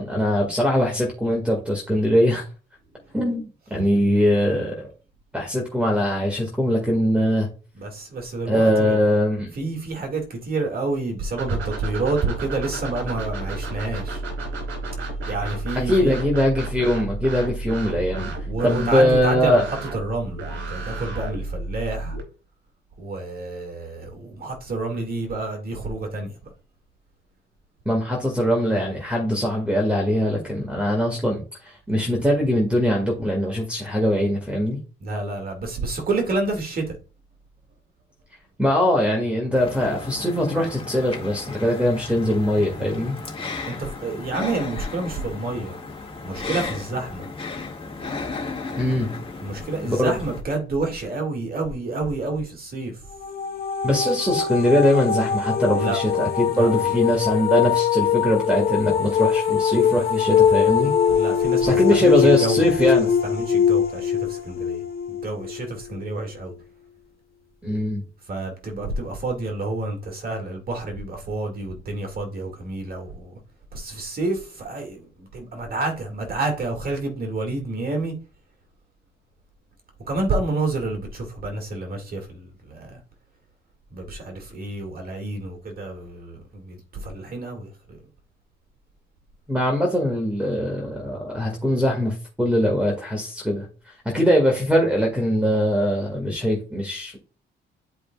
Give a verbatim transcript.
انا بصراحة بحسدكم انتوا بتوع اسكندرية. يعني آه، بحسدكم على عيشتكم، لكن آه، بس بس دلوقتي آم، في في حاجات كتير قوي بسبب التطويرات وكده لسه ما ما ما عشناهاش. يعني في اكيد في اكيد هاجي في يوم، اكيد هاجي في يوم من الايام. و- طب وتعدي تعدي على آه، محطة الرمل، انت تاكل بقى من الفلاح و... ومحطة الرمل دي بقى دي خروجة تانية بقى. ما محطة الرمل يعني حد صاحبي قال لي عليها، لكن انا انا اصلا مش مترجم الدنيا عندكم لان ما شفتش الحاجة بعيني، فاهمني؟ لا لا لا، بس بس كل الكلام ده في الشتاء. ما اه يعني انت ف- في الصيف هتروح تتسلق، بس انت كده كده مش تنزل مية، فاهمني؟ انت في... يا عم هي المشكلة مش في المية، المشكلة في الزحمة. امم المشكلة برضه. الزحمة بجد وحشة قوي قوي قوي قوي في الصيف. بس لسه اسكندرية دايما زحمة حتى لو في لا الشتاء، أكيد لا برضو في ناس عندها نفس الفكرة بتاعت إنك ما تروحش في الصيف، روح في الشتاء، فاهمني؟ لا، في ناس بس ما أكيد مش هيبقى تستحملش زي الجو، الصيف في ناس ما يعني. تستحملش الجو بتاع الشتاء في اسكندرية. الجو الشتاء في اسكندرية وحش قوي. امم فبتبقى بتبقى فاضية، اللي هو انت سهل البحر بيبقى فاضي والدنيا فاضية وجميلة و... بس في الصيف أي- بتبقى مدعكة مدعكة، وخالد بن الوليد ميامي. وكمان بقى المناظر اللي بتشوفها بقى، الناس اللي ماشية في ال... بقى مش عارف ايه وقلاعين وكده، بيبقوا فلاحين قوي. مع عامة ال- آه، هتكون زحمة في كل الأوقات، حاسس كده. أكيد هيبقى في فرق، لكن آه، مش هي مش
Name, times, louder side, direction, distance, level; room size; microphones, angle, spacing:
voice 1, 0.0-2.4 3.1-4.9 5.3-7.5 8.5-9.5 15.7-18.3 18.6-19.6 27.9-34.8 38.6-43.2 48.8-49.1 49.8-50.1 53.8-60.9 61.6-63.1 67.6-68.0 89.5-93.7 94.1-97.2, equal, 5° right, 1.8 m, -22 dB
voice 2, 7.8-9.0 9.5-14.2 15.3-16.2 18.4-22.2 23.0-26.5 35.0-37.0 43.6-45.8 46.2-47.3 49.4-52.9 55.7-56.0 56.5-57.0 61.1-66.5 68.3-73.3 73.7-78.2 80.1-83.0 83.9-88.0, right 2 dB, 50° right, 2.1 m, -29 dB
sound 1, 11.4-22.2, right 2 dB, 75° right, 3.6 m, -32 dB
sound 2, 39.6-50.4, left 3 dB, 25° left, 1.9 m, -35 dB
sound 3, 53.1-66.0, left 8 dB, 50° left, 1.5 m, -22 dB
10.5 x 4.9 x 2.3 m
cardioid pair, 90°, 20 cm